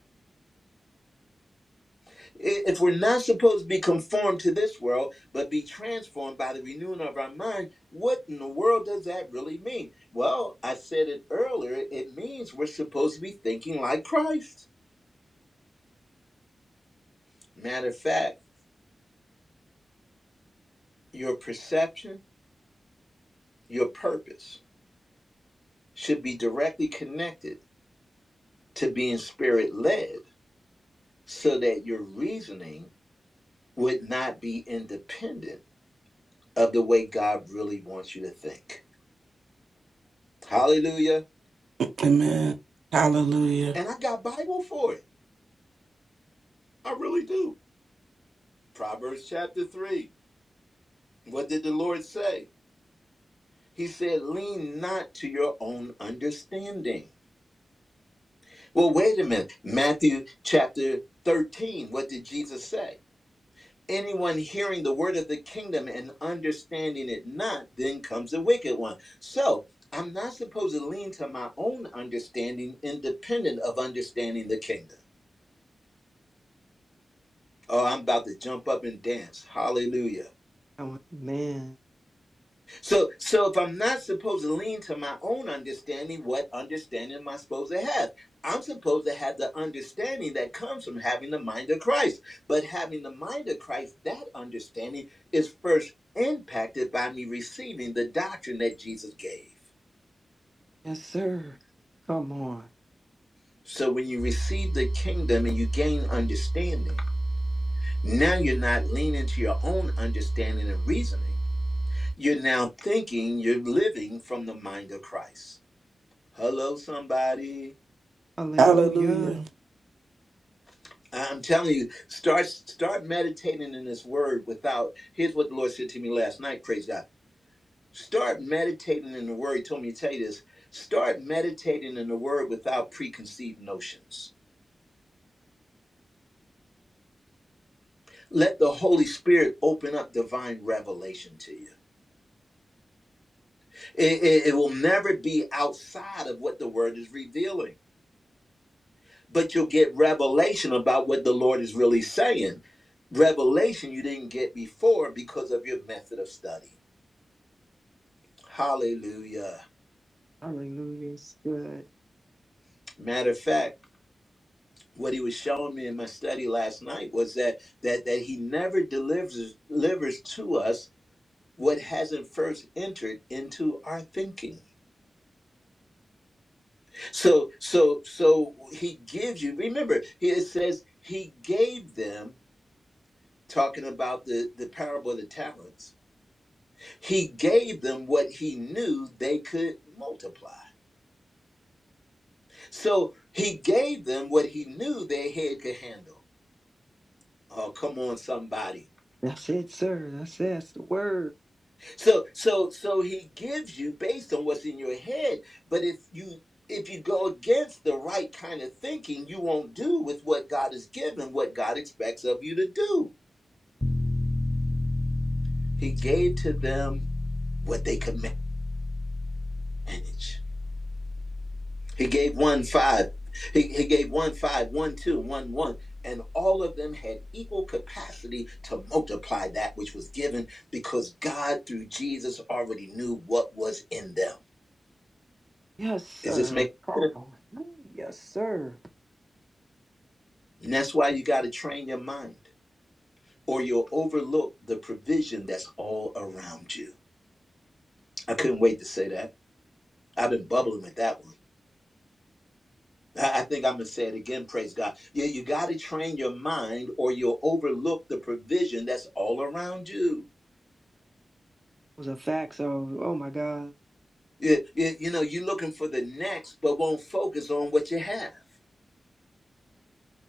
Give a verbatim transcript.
If we're not supposed to be conformed to this world, but be transformed by the renewing of our mind, what in the world does that really mean? Well, I said it earlier. It means we're supposed to be thinking like Christ. Matter of fact, your perception, your purpose should be directly connected to being spirit-led, so that your reasoning would not be independent of the way God really wants you to think. Hallelujah. Amen. Hallelujah. And I got Bible for it. I really do. Proverbs chapter three. What did the Lord say? He said, lean not to your own understanding. Well, wait a minute. Matthew chapter thirteen, what did Jesus say? Anyone hearing the word of the kingdom and understanding it not, then comes the wicked one. So I'm not supposed to lean to my own understanding independent of understanding the kingdom. Oh, I'm about to jump up and dance. Hallelujah. Oh, man. So, so if I'm not supposed to lean to my own understanding, what understanding am I supposed to have? I'm supposed to have the understanding that comes from having the mind of Christ. But having the mind of Christ, that understanding is first impacted by me receiving the doctrine that Jesus gave. Yes, sir. Come on. So when you receive the kingdom and you gain understanding, now you're not leaning to your own understanding and reasoning. You're now thinking, you're living from the mind of Christ. Hello, somebody. Hallelujah. I'm telling you, start start meditating in this word without, here's what the Lord said to me last night, praise God. Start meditating in the word. He told me to tell you this. Start meditating in the word without preconceived notions. Let the Holy Spirit open up divine revelation to you. It, it, it will never be outside of what the word is revealing. But you'll get revelation about what the Lord is really saying. Revelation you didn't get before because of your method of study. Hallelujah. Hallelujah. It's good. Matter of fact, what he was showing me in my study last night was that that, that he never delivers, delivers to us what hasn't first entered into our thinking. So, so, so he gives you, remember, it says he gave them, talking about the, the parable of the talents, he gave them what he knew they could multiply. So he gave them what he knew their head could handle. Oh, come on, somebody. That's it, sir. That's it. That's the word. So, so, so he gives you based on what's in your head. But if you if you go against the right kind of thinking, you won't do with what God has given, what God expects of you to do. He gave to them what they could manage. He gave one five. He, he gave one five, one two, one one. And all of them had equal capacity to multiply that which was given because God, through Jesus, already knew what was in them. Yes, sir. Does this make sense? Yes, sir. And that's why you got to train your mind, or you'll overlook the provision that's all around you. I couldn't wait to say that. I've been bubbling with that one. I think I'm going to say it again, praise God. Yeah, you got to train your mind or you'll overlook the provision that's all around you. It was a fact, so, oh my God. Yeah, yeah, you know, you're looking for the next, but won't focus on what you have.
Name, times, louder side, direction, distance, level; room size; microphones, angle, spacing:
voice 1, 2.1-9.9 10.1-14.5 17.6-18.3 21.1-22.2 23.7-24.6 26.0-27.5 28.8-30.2 31.3-32.9 33.8-35.6 36.6-38.8 40.4-41.2 43.7-45.0 46.8-47.5 48.7-50.0 51.3-52.4 53.8-57.1 58.5-61.0 61.2-62.9 63.6-69.6 69.9-74.9 77.7-80.3 82.7-88.1 88.4-95.0 95.3-95.9 96.1-99.4 103.7-107.0 107.8-111.3 111.9-115.6 116.3-117.7 121.1-127.0 127.9-130.4 130.7-134.3 138.1-141.7 143.7-147.7 149.3-152.6 153.1-156.6 158.5-159.7 163.0-163.7 165.0-170.9 171.6-174.6 176.9-182.3 183.5-185.9 186.8-190.7 192.5-193.1 193.3-196.0 197.5-198.8 201.8-206.4 206.7-213.1 215.8-217.0 217.6-218.3 219.9-220.4 222.0-223.1 223.3-225.7 226.0-234.4 236.2-236.6 236.9-237.1 240.6-242.4 243.5-246.9 248.3-249.3 250.2-251.1 253.1-260.2 264.4-268.3, left 1 dB, 35° left, 2.5 m, -28 dB
voice 2, 41.8-42.5 42.9-43.8 118.6-119.4, right 5 dB, 90° right, 0.6 m, -22 dB
voice 3, 80.8-81.8 100.8-101.6 102.1-102.7 118.4-119.4 160.4-161.8 199.2-201.3 235.8-237.3 237.5-238.8 262.0-263.7, right 1 dB, 25° right, 0.6 m, -32 dB
sound 1, 104.2-112.1, right 2 dB, 10° right, 1.1 m, -28 dB
Piano, 213.8-230.5, left 2 dB, 15° left, 0.3 m, -33 dB
4.9 x 2.4 x 2.6 m
cardioid pair, 45°, 0 cm